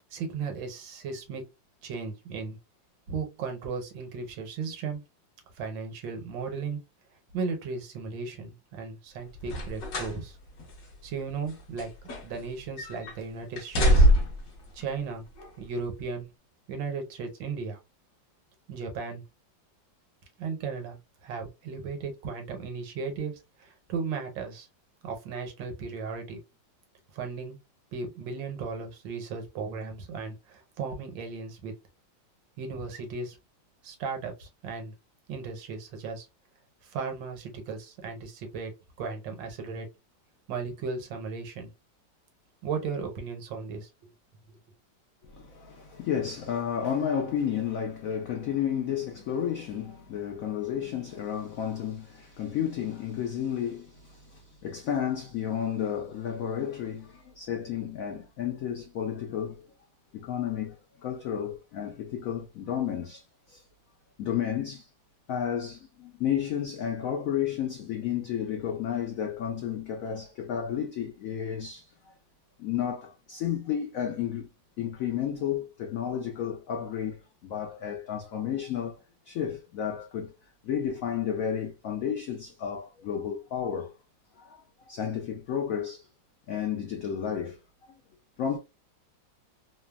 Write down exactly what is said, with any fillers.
signal a seismic change in who controls encryption system, financial modeling, military simulation, and scientific breakthroughs. So you know, like the nations like the United States, China, European, United States, India, Japan, and Canada have elevated quantum initiatives to matters of national priority, funding billion dollars research programs and forming alliances with universities, startups, and industries such as pharmaceuticals anticipate quantum accelerate molecule simulation. What are your opinions on this? Yes, uh, on my opinion, like uh, continuing this exploration, the conversations around quantum computing increasingly expands beyond the laboratory setting and enters political, economic, cultural, and ethical domains. domains as nations and corporations begin to recognize that quantum capac- capability is not simply an in- incremental technological upgrade, but a transformational shift that could redefine the very foundations of global power, scientific progress, and digital life. From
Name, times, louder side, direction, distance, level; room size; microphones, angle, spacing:
voice 1, 0.1-1.4 1.8-2.6 3.1-5.0 5.6-6.8 7.3-10.4 11.0-11.9 12.2-14.1 14.7-15.3 15.6-16.3 16.7-17.8 18.7-19.2 20.4-24.7 25.0-26.4 27.1-27.6 27.9-31.7 32.6-33.4 33.8-34.9 35.3-36.3 36.8-38.7 39.0-39.9 40.5-41.7 42.6-43.9, right 5 dB, 80° right, 1.5 m, -35 dB
sound 1, 9.4-10.2 10.6-10.7 11.5-12.5 12.8-13.1 13.6-14.5 15.4-15.5, equal, 55° left, 1.1 m, -23 dB
voice 2, 45.2-59.7 60.1-60.8 61.0-63.6 64.2-64.9 65.3-71.9 72.6-74.5 74.8-79.0 79.3-80.3 80.6-83.9 84.4-84.6 84.9-86.1 86.5-87.6 88.4-88.6, left 9 dB, 85° left, 0.7 m, -32 dB
3.3 x 2.0 x 2.2 m
omnidirectional pair, 2.0 m